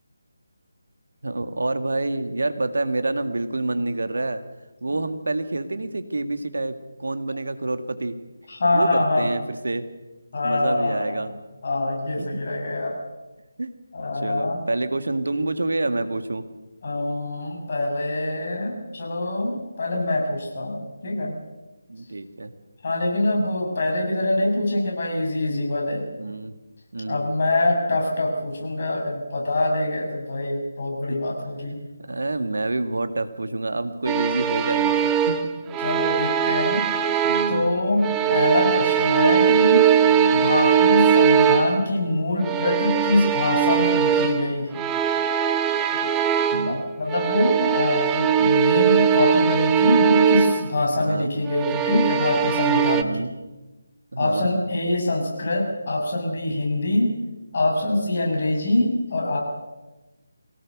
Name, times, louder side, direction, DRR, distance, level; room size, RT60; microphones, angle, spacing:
voice 1, 1.2-4.4 4.8-8.2 8.7-9.9 10.4-11.3 12.2-12.4 13.6-13.7 14.2-16.4 21.9-22.5 26.2-26.6 26.9-27.3 32.0-35.5 36.8-36.9 37.2-37.6 40.0-40.4 45.9-46.1 46.5-46.8 51.0-51.3 52.9-53.3 54.1-54.5, right 2 dB, 60° right, 9 dB, 2.0 m, -27 dB
voice 2, 8.5-9.3 10.3-11.3 11.6-13.0 13.9-14.6 16.8-21.4 22.8-26.0 27.1-31.8 35.8-36.8 37.5-39.9 40.3-44.8 46.5-53.1 54.2-57.1 57.5-59.4, left 1 dB, 40° left, -1 dB, 6.9 m, -24 dB
sound 1, 34.1-37.7 38.0-41.9 42.4-46.8 47.1-50.7 51.5-53.0, right 8 dB, 10° right, 0.8 m, -20 dB
24.5 x 17.5 x 6.5 m, 1.1 s
figure-of-eight pair, 155°, 0 cm